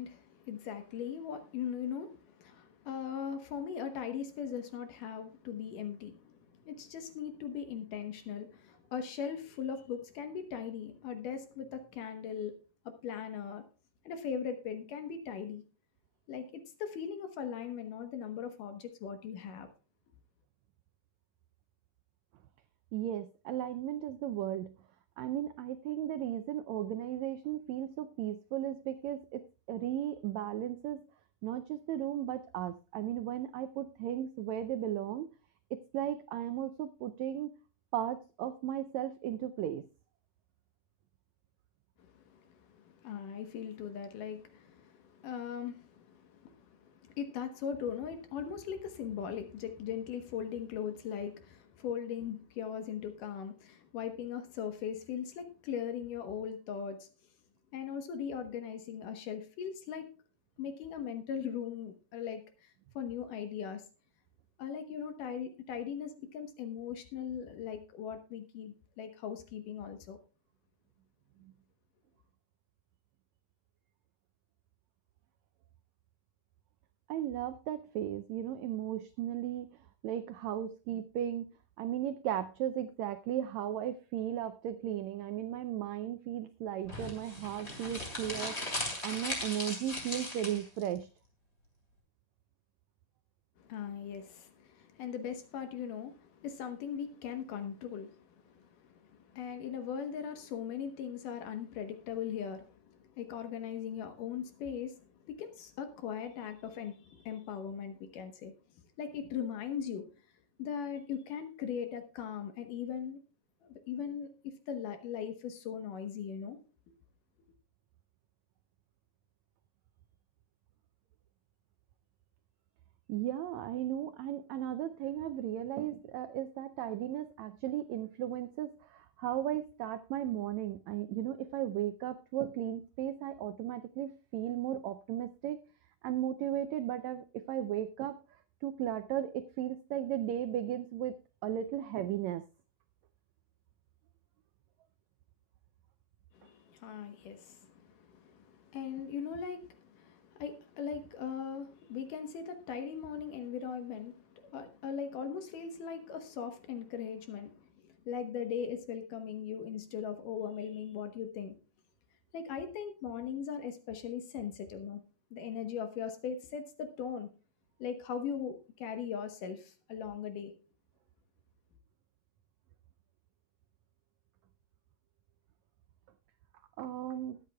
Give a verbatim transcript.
Exactly what you know, you know uh, for me, a tidy space does not have to be empty. It just need to be intentional. A shelf full of books can be tidy. A desk with a candle, a planner, and a favorite pen can be tidy. Like it's the feeling of alignment, not the number of objects what you have. Yes, alignment is the word. I mean, I think the reason organization feels so peaceful is because it rebalances not just the room but us. I mean, when I put things where they belong, it's like I am also putting parts of myself into place. Uh, I feel to that. Like, um, it that's so true. No, it almost like a symbolic, ge- gently folding clothes, like folding chaos into calm. Wiping a surface feels like clearing your old thoughts, and also reorganizing a shelf feels like making a mental room, uh, like for new ideas. Uh, like you know, tid- tidiness becomes emotional, like what we keep, like housekeeping also. I love that phase, you know, emotionally, like housekeeping. I mean, it captures exactly how I feel after cleaning. I mean, my mind feels lighter, my heart feels clear, and my energy feels refreshed. Ah, yes. And the best part, you know, is something we can control. And in a world there are so many things are unpredictable here. Like organizing your own space becomes a quiet act of en- empowerment, we can say. Like it reminds you that you can create a calm and even even if the li- life is so noisy, you know. Yeah, I know. And another thing I've realized uh, is that tidiness actually influences how I start my morning. I, you know, if I wake up to a clean space, I automatically feel more optimistic and motivated. But if if I wake up to clutter, it feels like the day begins with a little heaviness. Ah, yes. And you know, like I like uh, we can say that tidy morning environment uh, uh, like almost feels like a soft encouragement, like the day is welcoming you instead of overwhelming what you think. Like I think mornings are especially sensitive, no? The energy of your space sets the tone, like how you carry yourself along a day. Um,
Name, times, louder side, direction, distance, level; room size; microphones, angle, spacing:
voice 1, 0.0-12.6 12.9-13.6 14.1-15.6 16.3-19.7 42.1-57.1 57.7-60.1 60.6-63.8 64.6-70.2 93.6-105.0 105.3-108.5 109.0-110.1 110.6-113.2 113.6-116.6 146.3-161.6 162.3-165.0 165.3-167.3 167.8-170.5, left 8 dB, 75° left, 2.6 m, -39 dB
voice 2, 22.9-24.7 25.2-31.0 31.4-35.3 35.7-37.5 37.9-39.9 71.4-71.5 77.1-79.7 80.0-81.4 81.8-88.6 89.0-91.1 123.1-135.6 136.0-138.2 138.6-141.2 141.4-142.4 176.8-177.4, right 11 dB, 90° right, 1.5 m, -36 dB
sound 1, 86.9-90.9, left 1 dB, 20° left, 3.1 m, -38 dB
21.0 x 8.2 x 2.3 m
omnidirectional pair, 3.9 m